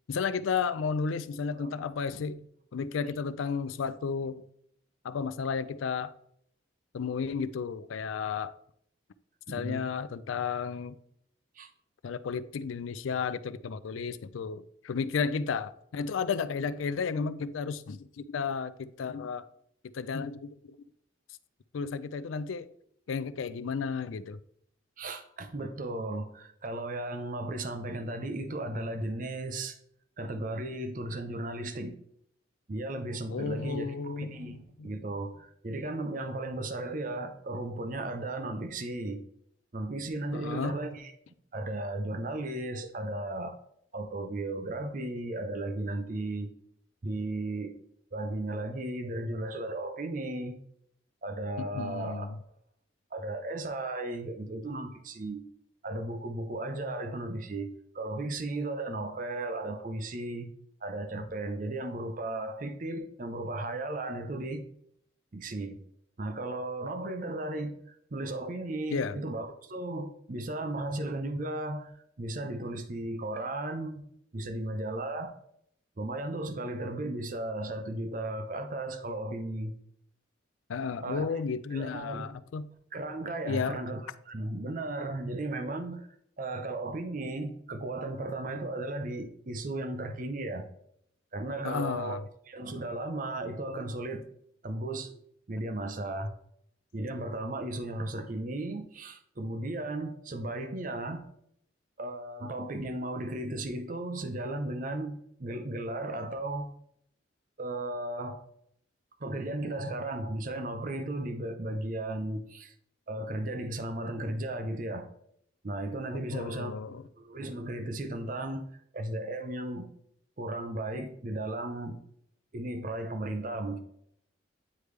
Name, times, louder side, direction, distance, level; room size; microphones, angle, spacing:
voice 1, 0.1-2.4 2.7-4.5 5.0-6.1 6.9-8.5 9.5-11.0 12.0-19.4 19.9-20.7 21.7-22.7 23.1-24.4 33.3-34.9 40.3-40.8 51.6-52.4 68.9-69.2 80.7-82.7 83.4-83.8 91.6-92.2 116.1-117.0, left 5 dB, 85° left, 0.4 m, -33 dB
voice 2, 9.5-9.8 11.6-11.7 25.0-29.8 30.2-32.0 32.7-39.2 39.7-41.1 41.5-43.6 43.9-46.5 47.0-47.7 48.1-50.6 51.2-52.3 53.1-55.4 55.8-57.7 57.9-60.5 60.8-64.6 65.3-65.8 66.2-74.0 74.3-75.4 76.0-79.8 81.0-81.3 81.7-82.4 82.9-86.1 86.4-90.7 91.3-92.2 92.5-94.2 94.6-95.2 95.5-96.3 96.9-101.2 102.0-106.7 107.6-108.4 109.2-112.7 113.1-115.1 115.6-118.7 118.9-119.9 120.4-122.0 122.5-123.8, right 2 dB, 40° right, 0.6 m, -35 dB
9.4 x 3.4 x 3.2 m
head